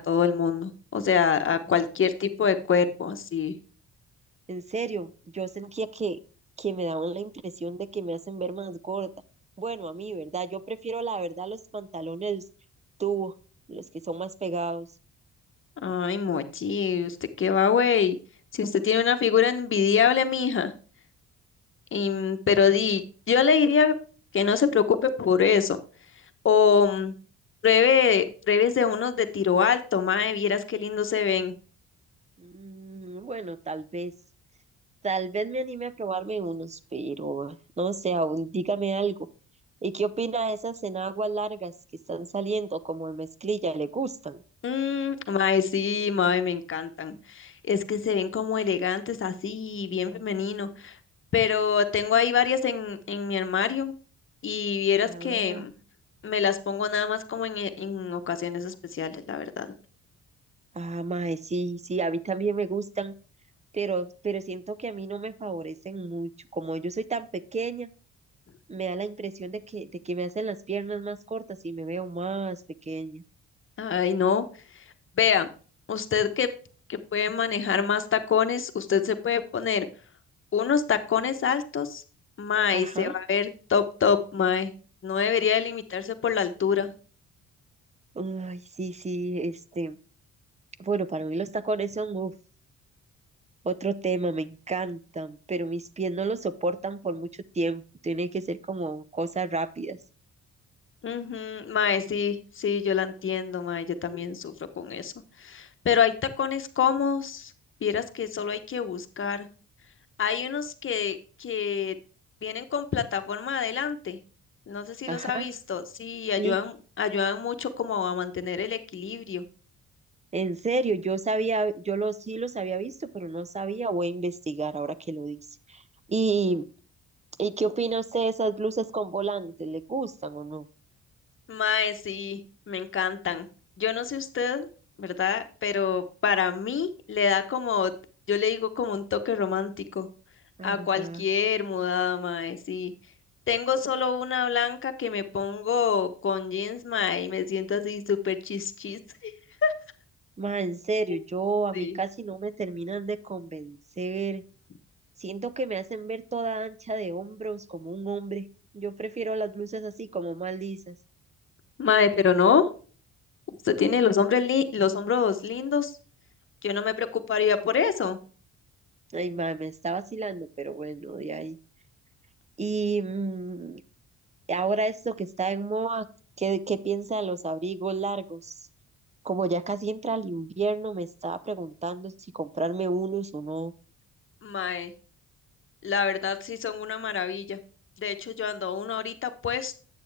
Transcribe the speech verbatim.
todo el mundo, o sea, a cualquier tipo de cuerpo, así. En serio, yo sentía que, que me daban la impresión de que me hacen ver más gorda. Bueno, a mí, ¿verdad? Yo prefiero la verdad los pantalones tubo, los que son más pegados. Ay, Mochi, ¿usted qué va, güey? Si usted tiene una figura envidiable, mija. Y, pero di, yo le diría que no se preocupe por eso. O mm, pruebe, pruébese unos de tiro alto, mae, vieras qué lindo se ven. Mm, bueno, tal vez, tal vez me anime a probarme unos, pero no sé, aún dígame algo. ¿Y qué opina de esas enaguas largas que están saliendo como en mezclilla? ¿Le gustan? Mm, mae, sí, mae, me encantan. Es que se ven como elegantes así, bien femenino. Pero tengo ahí varias en, en mi armario y vieras Ah, que me las pongo nada más como en, en ocasiones especiales, la verdad. ah, mae, sí, sí, a mí también me gustan, pero, pero siento que a mí no me favorecen mucho. Como yo soy tan pequeña, me da la impresión de que, de que me hacen las piernas más cortas y me veo más pequeña. Ay, no. Vea, usted que, que puede manejar más tacones, usted se puede poner unos tacones altos, mae, y se Ajá. va a ver top, top, mae. No debería de limitarse por la altura. Ay, sí, sí, este, bueno, para mí los tacones son uf, otro tema, me encantan, pero mis pies no los soportan por mucho tiempo, tiene que ser como cosas rápidas. Ujú, mae, sí, sí, yo la entiendo, mae, yo también sufro con eso. Pero hay tacones cómodos, vieras que solo hay que buscar. Hay unos que, que vienen con plataforma adelante, no sé si los ha Ajá, visto, sí, sí, ayudan, ayudan mucho como a mantener el equilibrio. en serio, yo sabía, yo los sí los había visto, pero no sabía, voy a investigar ahora que lo dice. ¿Y, y qué opina usted de esas blusas con volantes? ¿Le gustan o no? Mae, sí, me encantan. Yo no sé usted, ¿verdad? Pero para mí le da como, yo le digo como un toque romántico a Ajá. cualquier mudada, mae, sí. Tengo solo una blanca que me pongo con jeans, mae, y me siento así súper chis chis. Ma, en serio, yo a mí Sí. casi no me terminan de convencer. Siento que me hacen ver toda ancha de hombros como un hombre. Yo prefiero las blusas así como más lisas. Mae, pero no, usted tiene los hombres li- los hombros lindos. Yo no me preocuparía por eso. Ay, ma, me está vacilando, pero bueno, de ahí. Y mm, ahora esto que está en moda, ¿qué, qué piensa de los abrigos largos? Como ya casi entra el invierno, me estaba preguntando si comprarme unos o no. Mae. La verdad sí son una maravilla. De hecho, yo ando uno ahorita pues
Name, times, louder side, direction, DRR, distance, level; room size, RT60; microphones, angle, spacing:
voice 1, 0.0-3.5 15.8-18.2 18.5-20.7 21.9-24.0 24.3-25.8 26.4-27.1 27.6-31.5 44.6-51.0 51.3-53.9 54.4-55.7 56.2-59.8 73.8-74.4 75.2-75.5 75.9-76.5 76.9-79.8 80.5-82.0 82.4-84.7 85.0-86.9 101.0-105.1 105.4-107.5 107.8-109.5 110.2-112.0 112.4-114.2 114.7-119.4 131.5-132.4 132.7-133.5 133.8-134.7 135.0-137.9 138.3-140.1 140.6-142.9 143.5-149.3 149.6-149.7 151.7-152.0 161.8-162.7 163.6-165.9 166.6-168.2 184.4-184.9 185.8-187.6 188.0-189.7, left 7 dB, 40° left, 9 dB, 1.0 m, -25 dB
voice 2, 4.5-6.2 6.6-9.1 9.6-12.4 13.0-13.3 13.7-14.9 32.4-34.1 35.0-39.1 39.8-41.7 42.1-44.4 55.1-55.7 60.7-63.1 63.7-67.9 68.7-73.2 82.7-83.1 88.1-90.0 90.8-92.3 93.6-97.3 97.5-100.0 115.1-115.5 116.4-116.6 120.3-125.4 125.7-125.8 126.1-126.6 127.4-130.6 140.6-141.2 150.4-154.4 155.2-158.5 158.7-161.0 169.1-171.6 172.6-173.8 174.5-176.1 176.4-178.5 179.2-183.7, right 3 dB, 20° right, 16 dB, 0.6 m, -30 dB
8.4 x 6.9 x 3.2 m, 0.38 s
cardioid pair, 90°, 30 cm